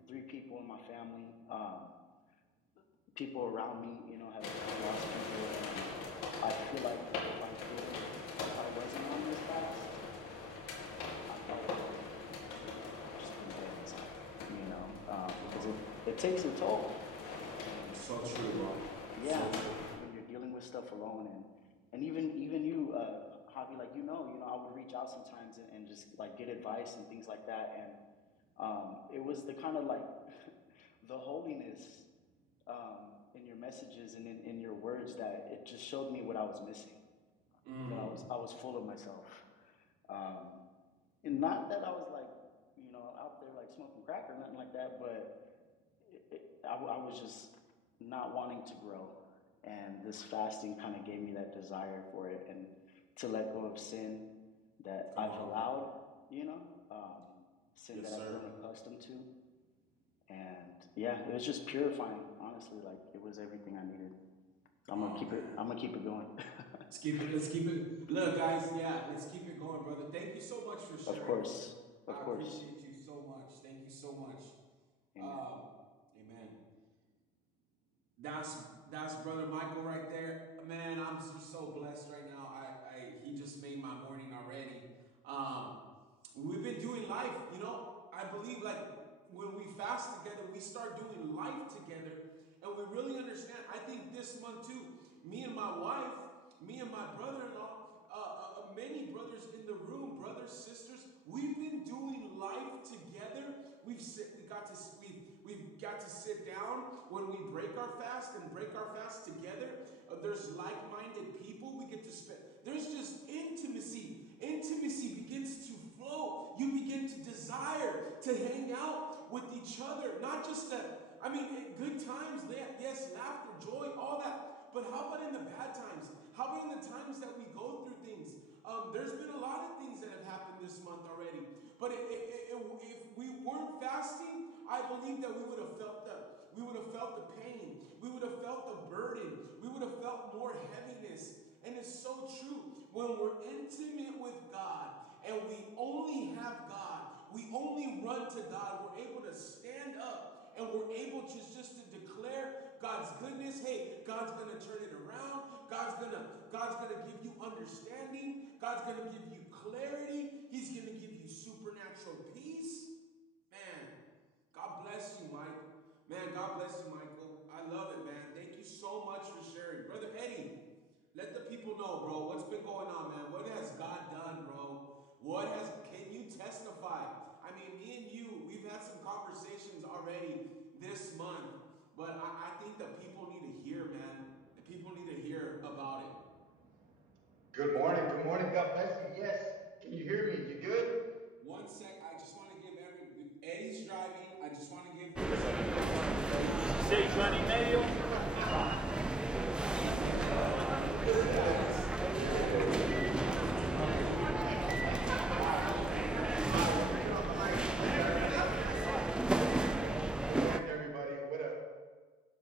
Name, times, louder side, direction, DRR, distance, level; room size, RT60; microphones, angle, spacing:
voice 1, 0.1-1.9 3.2-5.9 6.4-8.0 8.4-9.9 11.3-12.2 13.2-14.1 14.5-15.8 16.1-16.9 17.6-18.5 19.2-19.7 19.9-21.4 21.9-27.9 28.6-32.0 32.7-37.0 37.8-39.4 40.1-40.6 41.2-42.3 42.8-45.3 46.0-47.5 48.0-49.2 49.6-52.7 53.2-54.2 54.8-55.9 56.3-57.4 57.8-59.2 60.3-64.1 64.9-66.8 67.1-67.5 69.0-69.1 71.1-71.7 72.1-72.7 75.1-75.4, left 7 dB, 55° left, 7 dB, 1.2 m, -42 dB
sound 1, 4.4-20.0, left 3 dB, 80° left, 2.6 m, -43 dB
voice 2, 17.9-18.7 19.4-19.5 37.7-38.1 55.3-55.4 57.9-58.4 65.0-65.2 67.0-67.8 68.1-71.3 72.1-72.5 73.1-74.4 75.2-75.6 76.1-76.5 78.2-84.8 85.2-85.7 86.3-87.8 88.1-88.8 89.3-92.2 92.6-94.9 95.2-96.1 96.6-97.7 98.1-103.5 103.8-105.1 105.4-106.8 107.1-109.7 110.1-112.4 112.6-114.1 114.4-116.3 116.5-117.9 118.2-119.0 119.3-120.8 121.2-124.3 124.7-126.0 126.3-128.2 128.6-131.4 131.8-134.4 134.6-136.2 136.5-137.1 137.3-137.7 138.0-139.3 139.6-141.3 141.6-142.6 142.9-144.9 145.2-147.0 147.3-150.2 150.5-152.5 152.8-156.2 156.5-158.3 158.6-160.3 160.5-162.8 163.5-163.9 164.5-165.5 166.1-170.4 171.1-174.8 175.2-177.1 177.4-180.3 180.7-181.4 182.0-184.2 184.7-186.1 191.4-196.5 196.9-198.1 199.8-201.7 202.2-202.8 203.1-204.2 205.4-206.1 208.3-208.4, right 4 dB, 75° right, 0 dB, 2.6 m, -42 dB
voice 3, 187.5-189.5 189.8-190.9 197.9-199.0 200.0-200.5 201.0-201.6 202.1-202.7 204.4-205.8 206.1-209.9 210.3-211.6, right 4 dB, 60° right, 0 dB, 2.8 m, -37 dB
sound 2, 195.2-210.6, right 2 dB, 5° right, 0.4 m, -33 dB
sound 3, 202.0-208.8, equal, 10° left, 1.6 m, -44 dB
11.5 x 8.1 x 5.3 m, 1.3 s
cardioid pair, 140°, 16 cm